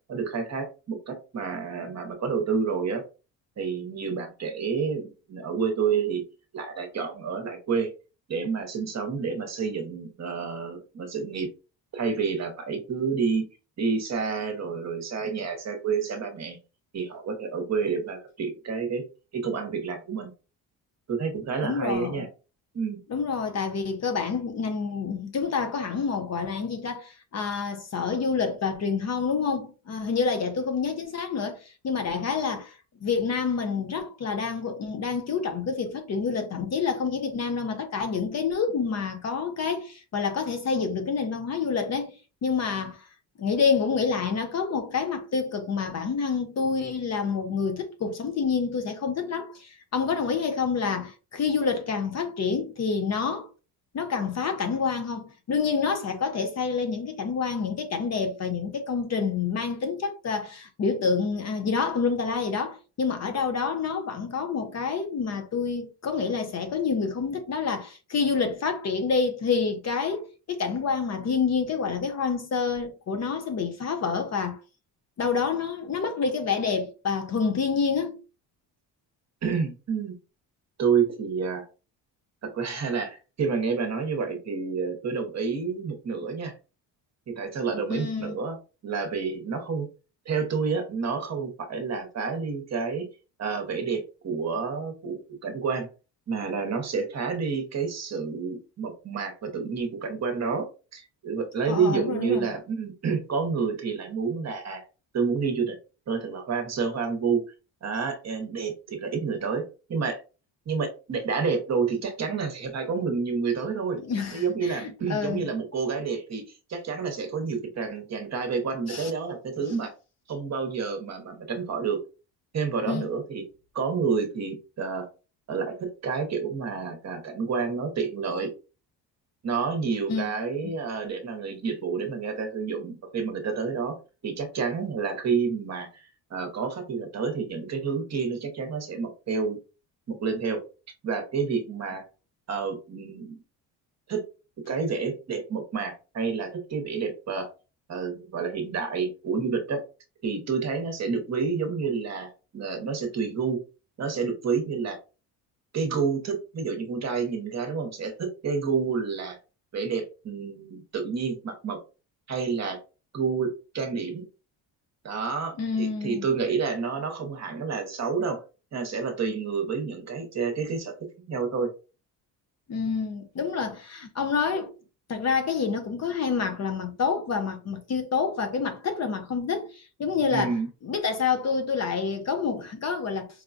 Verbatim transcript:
nó được khai thác một cách mà mà mà có đầu tư rồi á, thì nhiều bạn trẻ ở quê tôi thì lại lại chọn ở lại quê để mà sinh sống, để mà xây dựng ờ, mà sự nghiệp, thay vì là phải cứ đi đi xa rồi rồi xa nhà, xa quê, xa ba mẹ, thì họ có thể ở quê để mà phát triển cái cái cái công ăn việc làm của mình. Tôi thấy cũng khá là Đúng hay đó rồi. nha. Ừ. Đúng rồi, tại vì cơ bản ngành chúng ta có hẳn một gọi là cái gì ta, à, sở du lịch và truyền thông đúng không? À, hình như là vậy, tôi không nhớ chính xác nữa, nhưng mà đại khái là Việt Nam mình rất là đang đang chú trọng cái việc phát triển du lịch, thậm chí là không chỉ Việt Nam đâu mà tất cả những cái nước mà có cái gọi là có thể xây dựng được cái nền văn hóa du lịch đấy. Nhưng mà nghĩ đi cũng nghĩ lại, nó có một cái mặt tiêu cực mà bản thân tôi là một người thích cuộc sống thiên nhiên tôi sẽ không thích lắm. Ông có đồng ý hay không là khi du lịch càng phát triển thì nó nó càng phá cảnh quan không? Đương nhiên nó sẽ có thể xây lên những cái cảnh quan, những cái cảnh đẹp và những cái công trình mang tính chất uh, biểu tượng uh, gì đó, tùm lum tà la gì đó, nhưng mà ở đâu đó nó vẫn có một cái mà tôi có nghĩ là sẽ có nhiều người không thích, đó là khi du lịch phát triển đi thì cái cái cảnh quan mà thiên nhiên, cái gọi là cái hoang sơ của nó sẽ bị phá vỡ, và đâu đó nó nó mất đi cái vẻ đẹp và thuần thiên nhiên á. Tôi thì à, thật ra là khi mà nghe bà nói như vậy thì à, tôi đồng ý một nửa nha. Thì tại sao lại đồng ý một Ừ, nửa? Là vì nó không, theo tôi á, nó không phải là phá đi cái à, vẻ đẹp của, của của cảnh quan, mà là nó sẽ phá đi cái sự mộc mạc và tự nhiên của cảnh quan đó. Lấy ví ờ dụ đúng rồi, đúng như rồi. là có người thì lại muốn là à, tôi muốn đi du lịch nơi thật là hoang sơ hoang vu, à, đẹp thì là ít người tới, nhưng mà nhưng mà để- đã đẹp rồi thì chắc chắn là sẽ phải có người nhiều người tới thôi. Nó giống như là giống như Ừ, là một cô gái đẹp thì chắc chắn là sẽ có nhiều cái chàng chàng trai vây quanh, cái đó là cái thứ mà không bao giờ mà mà, mà tránh khỏi được. Thêm vào đó ừ, nữa thì có người thì ờ, lại thích cái kiểu mà cả cảnh quan nó tiện lợi, nó nhiều ừ, cái ờ, để mà người dịch vụ để mà người ta sử dụng, và khi mà người ta tới đó thì chắc chắn là khi mà ờ, có khách du lịch tới thì những cái thứ kia nó chắc chắn nó sẽ mọc theo, mọc lên theo. Và cái việc mà ờ, ừm, thích cái vẻ đẹp mộc mạc hay là thích cái vẻ đẹp ờ, ờ, gọi là hiện đại của du lịch đó, thì tôi thấy nó sẽ được ví giống như là, là nó sẽ tùy gu, nó sẽ được ví như là cái gu thích, ví dụ như con trai nhìn ra đúng không, sẽ thích cái gu là vẻ đẹp ừm, tự nhiên mặt mộc, hay là gu trang điểm đó, thì thì tôi ừ, nghĩ là nó nó không hẳn là xấu đâu. À, sẽ là tùy người với những cái cái cái sở thích khác nhau thôi. ừ. Đúng là ông nói, thật ra cái gì nó cũng có hai mặt, là mặt tốt và mặt mặt chưa tốt, và cái mặt thích và mặt không thích. Giống như Ừ. là biết tại sao tôi tôi lại có một có gọi là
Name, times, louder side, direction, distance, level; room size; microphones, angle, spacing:
voice 1, 0.1-3.0 3.6-6.2 6.5-7.9 8.3-11.5 11.9-13.4 13.8-16.6 16.9-19.0 19.3-20.3 21.1-22.3 22.7-23.0 79.4-80.2 80.8-81.7 82.4-86.5 87.3-88.6 88.8-89.9 90.3-93.1 93.4-95.9 96.3-104.8 105.1-105.8 106.1-107.4 107.8-110.2 110.7-114.0 114.3-119.9 120.3-122.0 122.5-123.4 123.7-125.1 125.5-128.5 129.4-134.0 134.2-139.6 140.1-140.6 141.0-142.0 142.5-143.4 144.1-144.2 144.7-147.5 147.9-149.8 150.2-153.6 154.0-155.0 155.7-159.4 159.7-161.8 162.3-162.8 163.1-164.2 165.0-168.4 168.7-170.9 171.3-171.7 180.3-180.7, right 5 dB, 40° right, 0.9 m, -29 dB
voice 2, 21.6-22.3 23.1-42.1 42.4-43.0 43.4-53.5 53.9-74.6 75.2-78.2 87.9-88.4 101.7-102.5 114.0-115.5 118.9-119.1 122.9-123.1 130.1-130.3 130.6-130.7 165.6-166.3 172.7-174.7 175.1-180.5 180.8-183.3, left 5 dB, 40° left, 0.6 m, -28 dB
4.8 x 2.2 x 2.5 m
cardioid pair, 125°, 42 cm